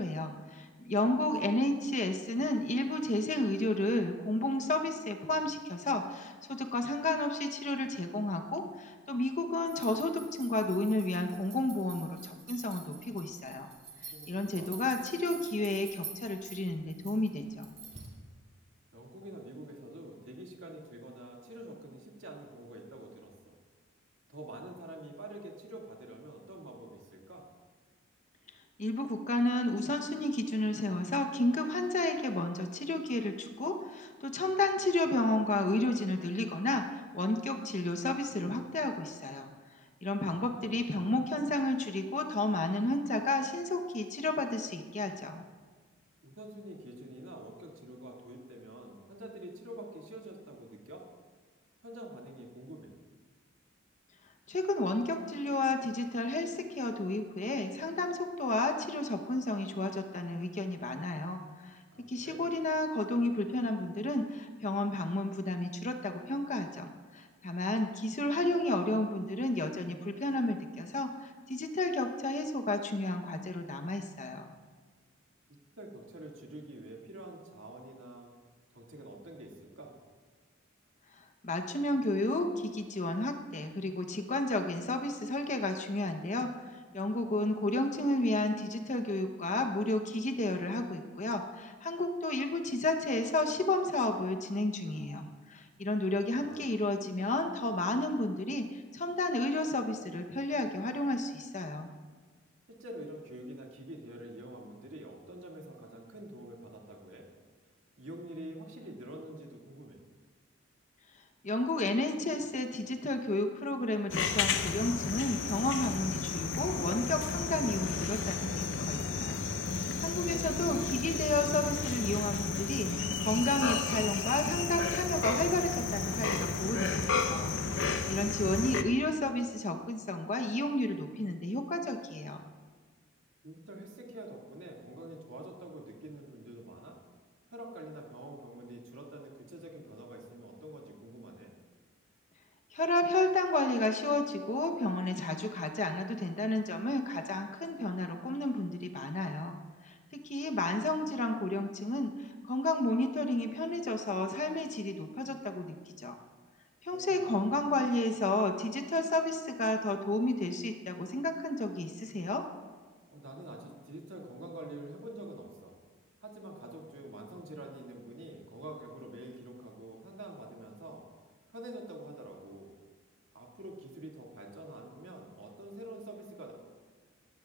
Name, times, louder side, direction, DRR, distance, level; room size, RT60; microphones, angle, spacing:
voice 1, 0.0-13.7 14.3-17.7 28.8-39.5 40.0-45.4 54.5-74.4 81.4-86.5 86.9-101.9 111.4-119.4 119.7-132.4 142.7-149.6 149.8-156.1 156.8-162.4, left 2 dB, 40° left, 6 dB, 0.9 m, -32 dB
sound 1, 9.7-18.1, right 5 dB, 35° right, 2.8 m, -48 dB
voice 2, 14.1-14.8 18.9-23.5 24.3-27.5 40.4-40.8 46.2-51.0 51.8-52.9 61.9-62.4 75.5-78.3 78.7-79.9 96.3-96.7 102.7-107.2 108.0-110.0 120.2-120.8 133.4-137.0 137.5-141.5 156.9-157.5 163.1-165.8 166.2-171.0 171.5-172.7 173.3-176.5, right 1 dB, 70° right, 0 dB, 2.1 m, -47 dB
sound 2, 114.1-128.8, left 5 dB, 65° left, 0.7 m, -33 dB
18.0 x 14.5 x 2.4 m, 1.5 s
head